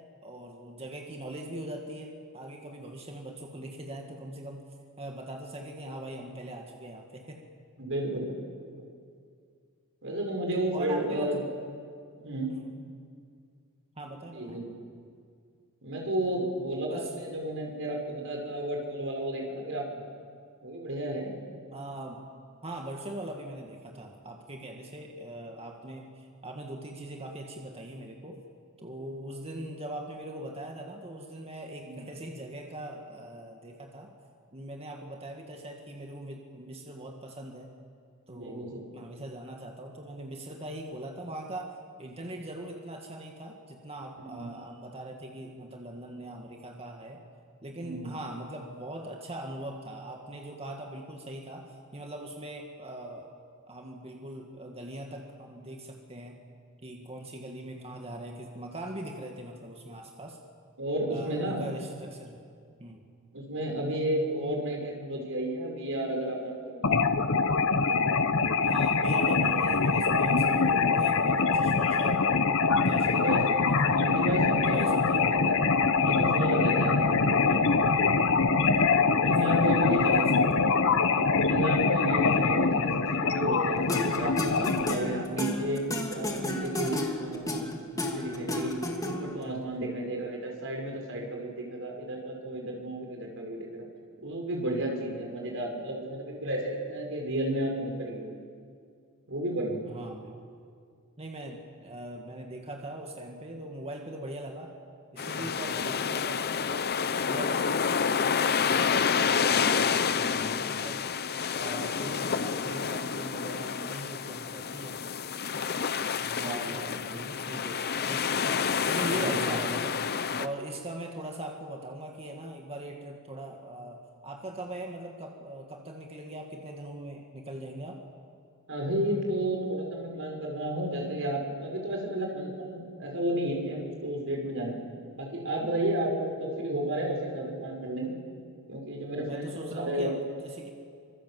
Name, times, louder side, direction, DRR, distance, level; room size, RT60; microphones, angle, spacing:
voice 1, 0.2-4.6 5.0-7.4 10.5-11.4 12.5-12.7 14.0-14.6 16.9-17.1 21.7-22.2 22.6-28.4 28.8-34.1 34.5-37.7 38.3-47.2 47.6-53.3 53.7-56.4 56.8-60.4 61.1-62.4 62.8-63.0 68.6-72.2 72.7-74.0 74.6-76.0 78.7-80.6 99.9-100.4 101.2-104.7 105.1-106.9 107.2-109.6 110.1-111.0 111.5-115.0 115.9-120.1 120.4-128.0 139.3-140.7, right 1 dB, 30° right, 2 dB, 2.0 m, -41 dB
voice 2, 7.8-8.4 10.0-11.4 12.2-12.5 14.3-14.7 15.8-20.0 20.6-21.4 31.8-32.1 38.3-38.9 44.3-44.5 47.8-48.2 60.8-61.6 63.3-66.8 73.1-73.5 73.9-77.7 79.2-80.3 81.1-85.8 86.1-88.8 89.0-93.8 94.2-98.3 99.3-99.9 105.4-105.5 110.0-110.5 116.2-116.8 119.1-119.6 128.7-134.8 135.1-138.2 138.7-140.1, right 1 dB, 65° right, 1 dB, 5.3 m, -32 dB
sound 1, 66.8-84.9, left 4 dB, 65° left, 1.2 m, -24 dB
sound 2, 83.9-89.4, left 1 dB, 15° left, 2.6 m, -32 dB
sound 3, 105.2-120.5, left 6 dB, 50° left, 0.8 m, -29 dB
25.5 x 25.0 x 7.7 m, 2.3 s
head